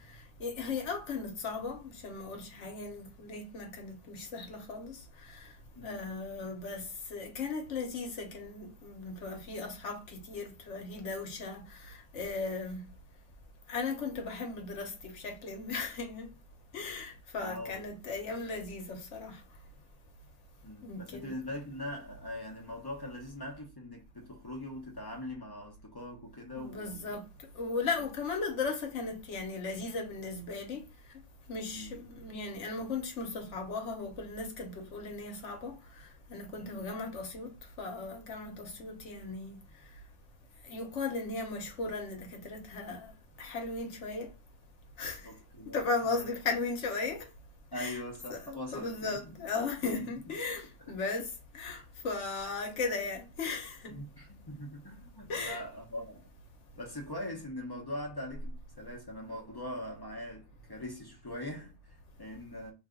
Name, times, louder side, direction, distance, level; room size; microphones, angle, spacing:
voice 1, 0.4-5.0 5.8-6.8 7.1-11.6 12.1-12.8 13.7-16.3 16.7-19.4 20.8-21.5 26.6-27.2 27.6-30.8 31.5-35.8 36.3-37.5 37.8-39.6 40.7-43.1 43.4-44.3 45.0-45.2 45.7-47.2 47.7-48.0 48.3-51.3 51.5-53.9 55.3-55.6, left 4 dB, 65° left, 1.2 m, -37 dB
voice 2, 5.8-6.1 17.4-17.9 20.6-27.1 28.0-28.1 31.7-32.0 36.6-36.9 45.2-45.8 46.1-46.2 47.7-49.4 50.0-50.1 50.9-51.0 53.9-56.3 56.8-62.7, left 1 dB, 25° left, 0.6 m, -42 dB
2.7 x 2.4 x 3.6 m
omnidirectional pair, 1.4 m